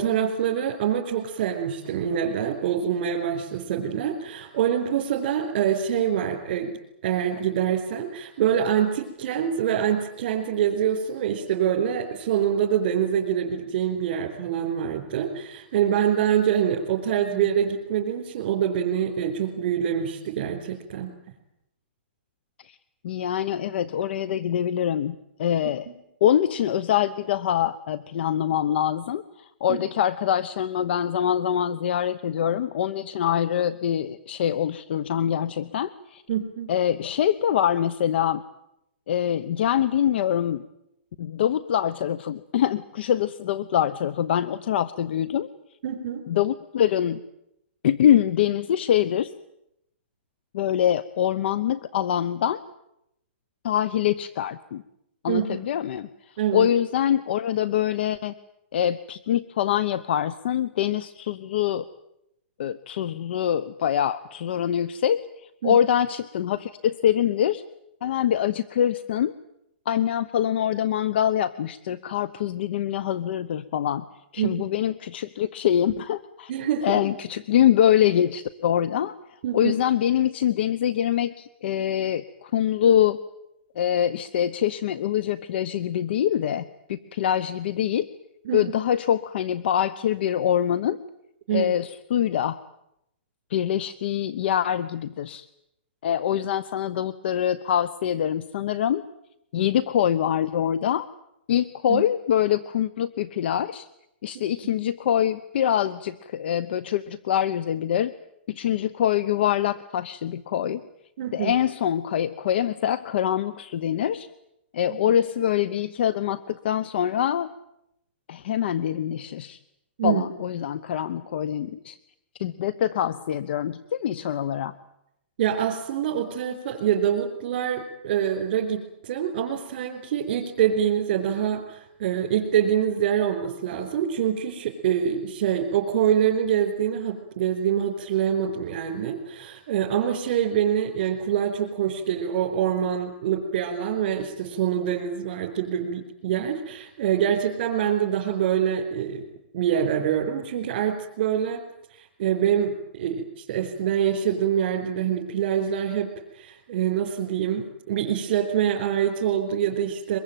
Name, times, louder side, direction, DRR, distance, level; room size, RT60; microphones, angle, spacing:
voice 1, 0.0-6.7 7.0-21.1 25.9-26.0 29.7-29.8 36.3-36.7 45.8-46.2 55.3-55.7 56.4-56.7 65.6-65.8 74.4-74.7 76.5-77.0 79.4-79.7 88.4-88.6 91.5-91.7 101.9-102.0 111.2-111.5 114.9-115.0 120.0-120.2 125.4-149.2 149.5-151.7 151.9-160.2, right 9 dB, 55° right, -1 dB, 5.1 m, -25 dB
voice 2, 23.0-25.8 26.2-36.2 36.7-38.4 39.1-40.6 41.2-45.5 46.3-47.2 47.8-49.3 50.5-52.6 53.6-54.8 55.2-58.3 58.7-61.9 62.6-67.6 68.0-69.3 69.9-74.1 74.3-76.5 76.8-83.2 83.7-88.1 88.5-91.0 91.5-92.6 93.5-95.5 96.0-99.0 99.5-101.1 101.5-103.9 104.2-108.1 108.5-110.8 111.3-114.3 114.7-117.5 118.3-119.6 120.0-122.0 122.4-124.8, left 10 dB, 60° left, 15 dB, 0.9 m, -24 dB
24.0 x 22.0 x 9.1 m, 0.82 s
hypercardioid pair, 150°, 6 cm